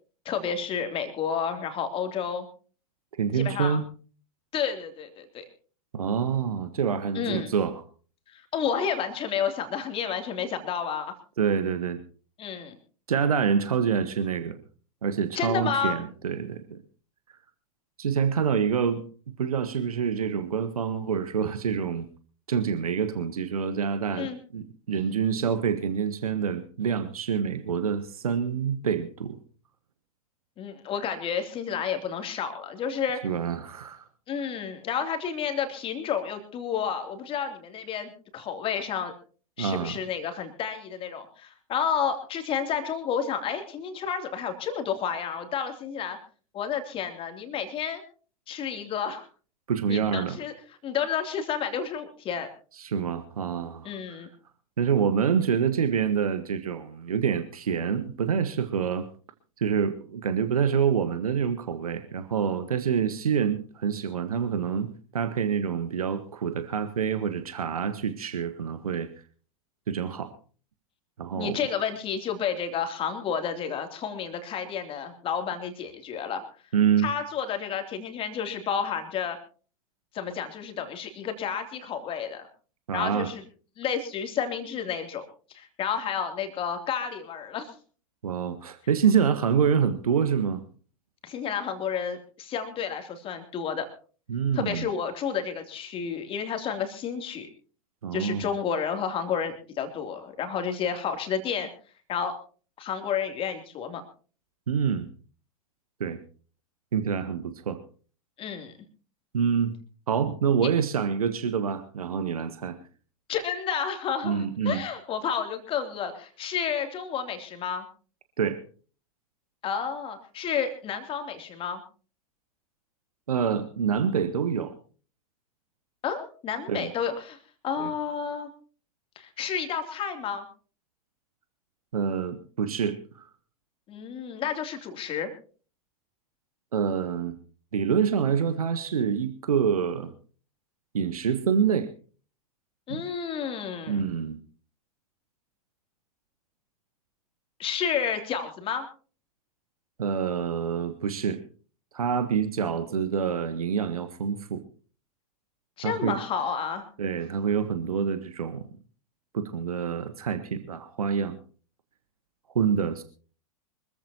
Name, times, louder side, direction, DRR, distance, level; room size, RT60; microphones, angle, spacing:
voice 1, 0.2-2.4 3.3-3.8 4.5-5.4 7.1-7.5 8.3-11.1 12.4-12.8 15.3-16.0 24.1-24.4 30.6-33.2 34.3-39.1 39.6-46.2 46.5-48.0 48.5-49.3 49.9-50.5 50.8-52.5 53.8-54.3 71.3-76.4 77.0-79.4 80.1-82.5 82.9-83.4 83.8-85.3 85.5-87.7 91.2-93.9 94.5-97.5 98.1-101.7 102.1-102.3 102.8-104.0 108.4-108.7 113.3-117.8 119.6-121.8 126.0-127.4 127.6-128.5 129.2-130.5 133.9-135.3 142.9-144.1 147.6-148.9 155.8-156.8, left 7 dB, 30° left, 6 dB, 2.9 m, -31 dB
voice 2, 3.2-3.8 5.9-7.8 11.4-12.0 13.1-14.6 15.0-16.8 18.0-19.0 19.4-22.1 22.5-29.4 33.2-34.0 39.6-40.0 49.7-50.4 52.8-54.2 54.8-59.1 59.6-69.1 69.9-70.3 71.2-71.6 76.7-77.1 82.9-83.3 88.2-90.6 94.3-94.9 98.0-98.5 104.7-105.1 106.0-106.2 106.9-107.8 109.3-109.7 110.1-112.8 114.2-114.8 118.4-118.6 123.3-124.7 126.7-126.9 127.8-127.9 131.9-133.2 136.7-137.3 137.7-140.1 140.9-141.9 142.9-143.0 143.9-144.4 150.0-151.4 151.9-154.6 155.8-156.2 157.0-158.6 159.3-161.4 162.5-163.0, right 7 dB, 70° right, 11 dB, 1.3 m, -26 dB
24.5 x 14.5 x 2.8 m, 0.39 s
figure-of-eight pair, 95°, 19 cm